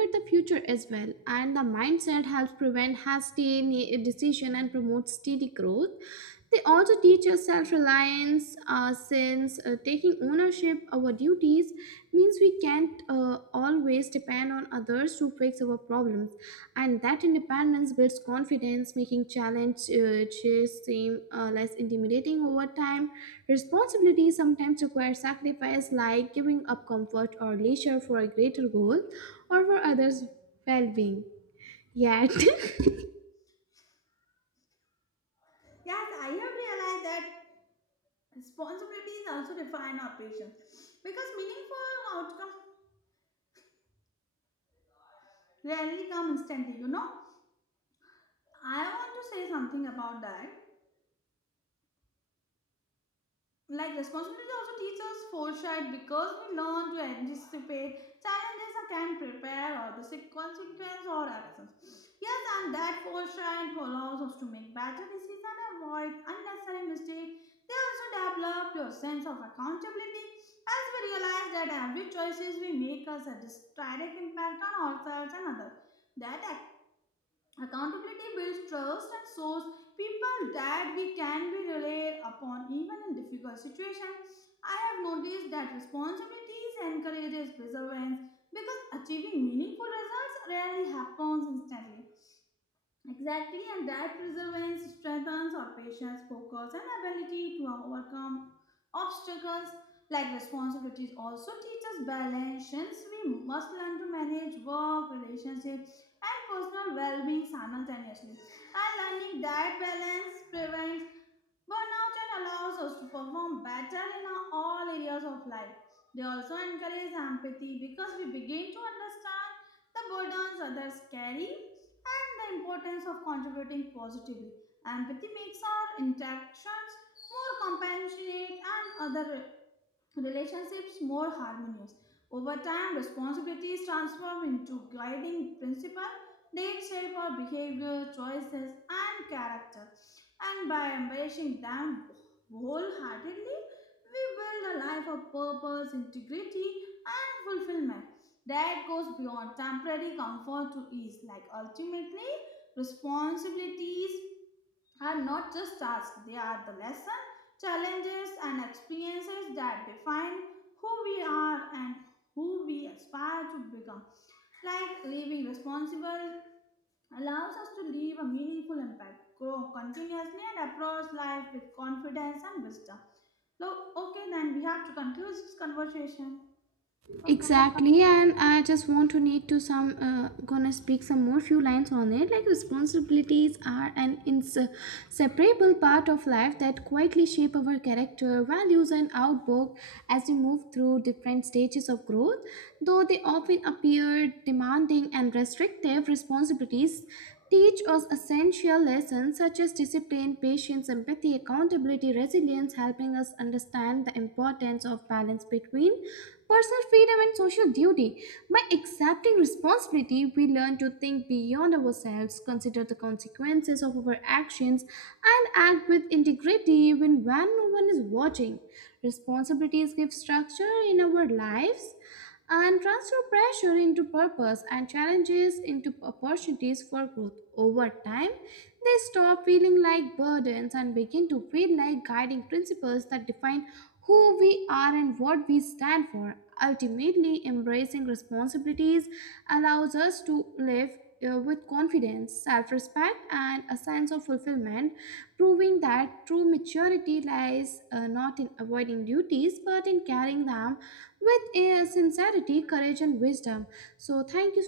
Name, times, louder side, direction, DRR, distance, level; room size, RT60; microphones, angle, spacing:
voice 1, 0.0-30.3 30.7-31.2 31.6-33.0 177.1-240.9 241.2-254.6, right 4 dB, 80° right, 15 dB, 0.8 m, -26 dB
voice 2, 35.6-37.4 38.3-42.6 45.0-45.4 45.6-47.2 48.0-48.2 48.5-50.6 53.7-67.3 67.7-75.7 76.2-76.7 77.6-92.4 93.0-98.5 98.9-99.8 100.1-111.2 111.7-115.8 116.1-119.6 119.9-121.6 122.0-124.6 124.8-129.5 130.1-132.0 132.3-142.1 142.5-148.1 148.5-154.2 155.0-160.5 160.8-162.0 162.4-166.4 167.1-173.0 173.6-176.4 177.2-177.7 185.3-185.4 197.4-197.5, left 2 dB, 15° left, 3 dB, 3.6 m, -37 dB
19.0 x 18.5 x 10.0 m, 0.84 s
head